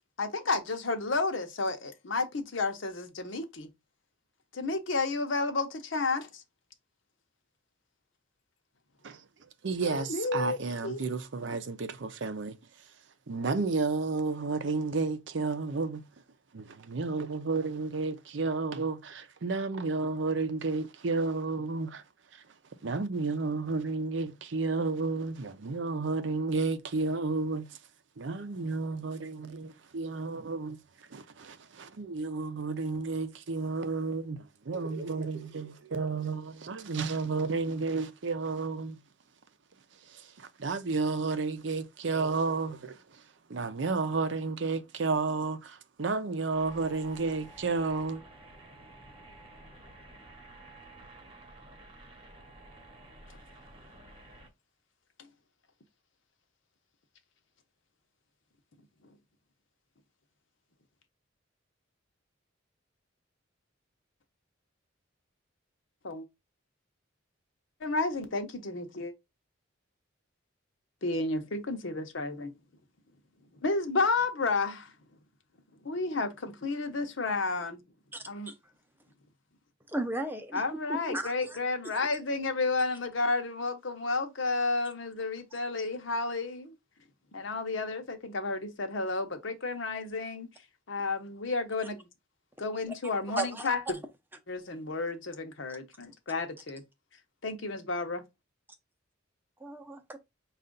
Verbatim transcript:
I think I just heard Lotus, so it, my P T R says it's Demiki. Demiki, are you available to chat? Yes, I am. Demiki. Beautiful rising, beautiful family. Namyo Renge Kyo. Namyo Renge Kyo. Namyo Renge Kyo. Namyo Renge Kyo. Namyo Renge Kyo. Namyo Renge Kyo. Namyo Renge Kyo. Namyo Renge Kyo. Namyo Renge Kyo. Namyo Renge Kyo, Namyo Renge Kyo, Namyo Renge Kyo. Oh, I'm rising. Thank you, Demiki. Be in your frequency this rising. Miz Barbara, we have completed this round. Um, All right. all right, great grand rising, everyone in the garden. Welcome, welcome, Miz Aretha, Lady Holly, and all the others. I think I've already said hello, but great grand rising. Um, we are going to go into our morning practices and words of encouragement, gratitude. Thank you, Miz Barbara. Oh, welcome.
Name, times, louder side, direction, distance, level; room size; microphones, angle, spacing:
voice 1, 0.2-3.7 4.5-6.4 9.9-10.6 10.8-11.2 11.5-11.6 55.2-55.3 59.0-59.2 66.0-66.3 67.8-69.1 71.0-72.5 73.6-74.9 75.8-77.8 78.3-78.5 80.5-86.8 87.3-92.1 92.6-94.0 94.5-96.8 97.4-98.2, left 3 dB, 70° left, 0.8 m, -31 dB
voice 2, 9.6-12.6 13.3-16.0 16.5-22.0 22.8-27.8 28.2-30.8 31.1-39.0 40.1-43.2 43.5-48.2, right 3 dB, 60° right, 0.5 m, -32 dB
sound 1, 46.5-54.5, right 2 dB, 25° right, 1.0 m, -52 dB
voice 3, 78.1-78.6 79.9-80.6 80.9-81.3 93.4-93.7 99.6-100.2, right 1 dB, 10° right, 0.6 m, -35 dB
5.4 x 2.4 x 3.7 m
head